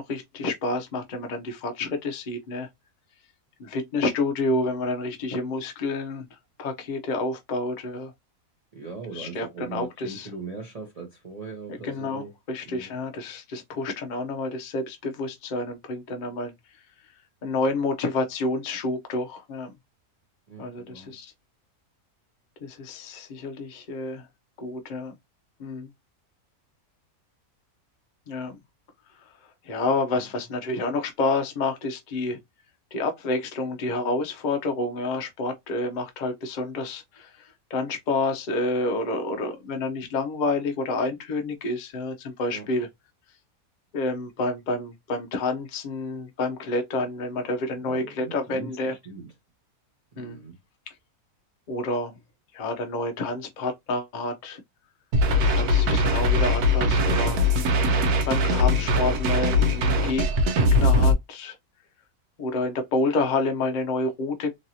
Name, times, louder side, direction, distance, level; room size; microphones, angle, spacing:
voice 1, 0.0-2.7 3.6-6.3 6.6-8.1 9.1-10.3 11.8-16.5 17.4-19.7 20.6-21.3 22.6-24.3 24.6-25.2 25.6-25.9 28.3-28.6 29.1-32.4 32.9-42.9 43.9-48.9 50.2-50.4 50.9-51.0 51.7-52.1 52.5-54.6 55.3-57.5 58.2-60.3 60.6-61.6 62.4-64.5, left 2 dB, 65° left, 0.4 m, -29 dB
voice 2, 8.7-12.3 12.6-12.9 20.5-21.2 30.1-30.2 42.5-42.7 47.8-49.3 50.1-50.6, right 4 dB, 35° right, 0.6 m, -40 dB
sound 1, 55.1-61.1, left 1 dB, 85° right, 1.2 m, -21 dB
3.1 x 2.6 x 2.7 m
omnidirectional pair, 1.6 m